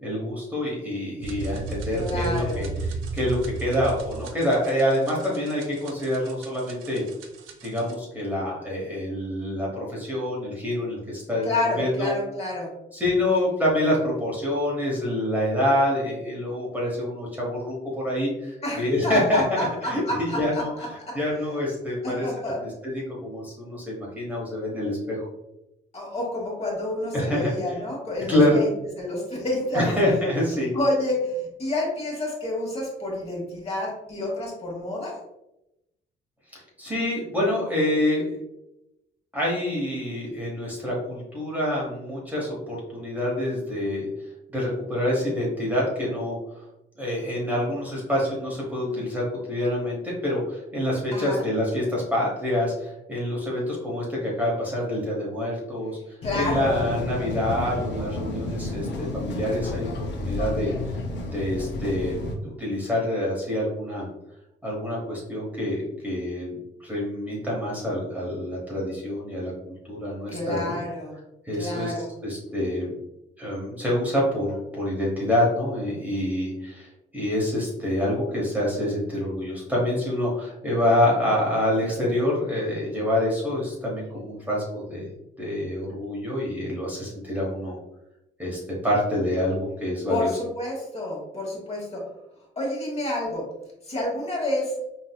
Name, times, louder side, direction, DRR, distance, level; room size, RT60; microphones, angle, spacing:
voice 1, 0.0-7.0 7.6-12.1 12.9-20.7 21.1-25.3 27.1-27.5 28.3-28.6 29.7-30.7 36.5-38.4 39.3-44.1 44.5-46.4 47.0-56.0 56.3-59.9 60.2-60.7 61.3-64.1 64.6-66.5 66.8-69.5 69.9-70.8 71.5-71.9 72.2-72.9 73.4-76.9 77.1-85.1 85.4-87.7 88.4-90.3, left 1 dB, 10° right, -5 dB, 1.0 m, -26 dB
sound 1, 1.2-7.9, right 3 dB, 85° right, 0.4 m, -35 dB
voice 2, 1.9-2.7 11.4-12.7 18.6-21.2 22.0-22.6 25.9-28.7 29.0-29.8 30.7-35.2 51.1-51.4 56.2-56.8 70.3-71.2 71.5-72.1 90.1-92.0 92.5-93.5 93.8-94.7, left 1 dB, 30° left, -3 dB, 1.4 m, -29 dB
sound 2, 56.2-62.4, left 2 dB, 65° left, 0.7 m, -31 dB
3.9 x 2.6 x 2.2 m, 0.88 s
cardioid pair, 90°, 20 cm